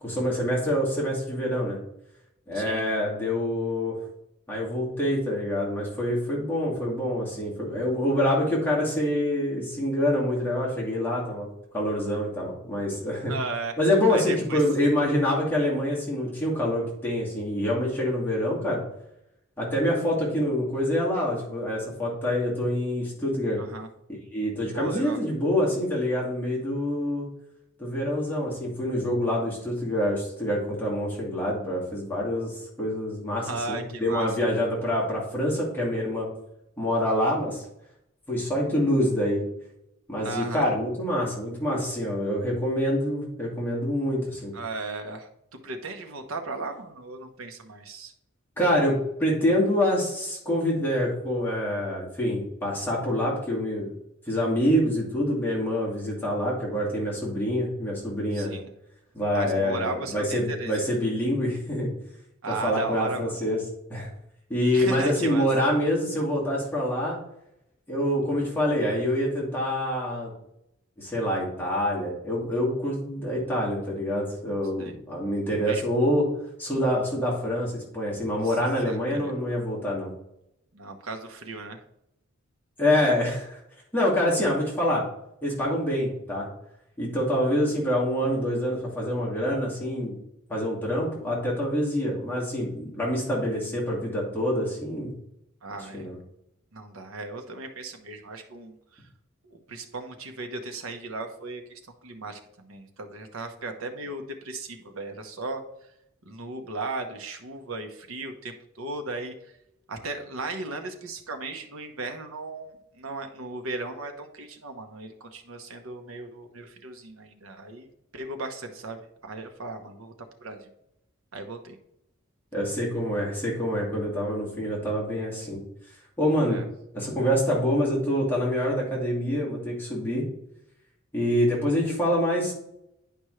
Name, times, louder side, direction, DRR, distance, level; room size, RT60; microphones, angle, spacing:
voice 1, 0.0-1.8 2.5-3.9 4.5-11.5 11.7-13.3 13.8-18.8 19.6-23.6 24.3-27.3 27.8-32.5 32.8-36.3 36.8-37.6 38.3-39.4 40.1-44.5 48.6-53.9 54.3-58.6 59.1-61.9 62.5-63.6 63.9-64.1 64.5-67.2 67.9-70.3 71.0-76.2 76.6-80.1 82.8-83.6 83.9-85.0 85.4-86.5 87.0-90.1 90.5-95.1 95.9-96.2 122.5-125.6 126.2-126.6 126.9-130.2 131.1-132.5, equal, 10° left, -5 dB, 2.2 m, -26 dB
voice 2, 13.3-13.8 14.1-14.6 23.6-23.9 24.7-25.2 33.4-34.5 40.2-40.7 44.5-48.1 58.3-58.7 59.3-60.7 62.4-63.4 64.7-65.5 74.8-74.9 75.6-75.9 78.4-78.6 78.9-79.3 80.7-81.8 95.6-96.1 96.7-99.0 99.4-101.6 102.0-105.6 106.2-109.3 109.9-117.9 118.1-120.1 120.4-120.6 121.3-121.8 126.5-126.6, right 3 dB, 85° right, 5 dB, 1.1 m, -36 dB
10.0 x 5.3 x 3.2 m, 0.81 s
head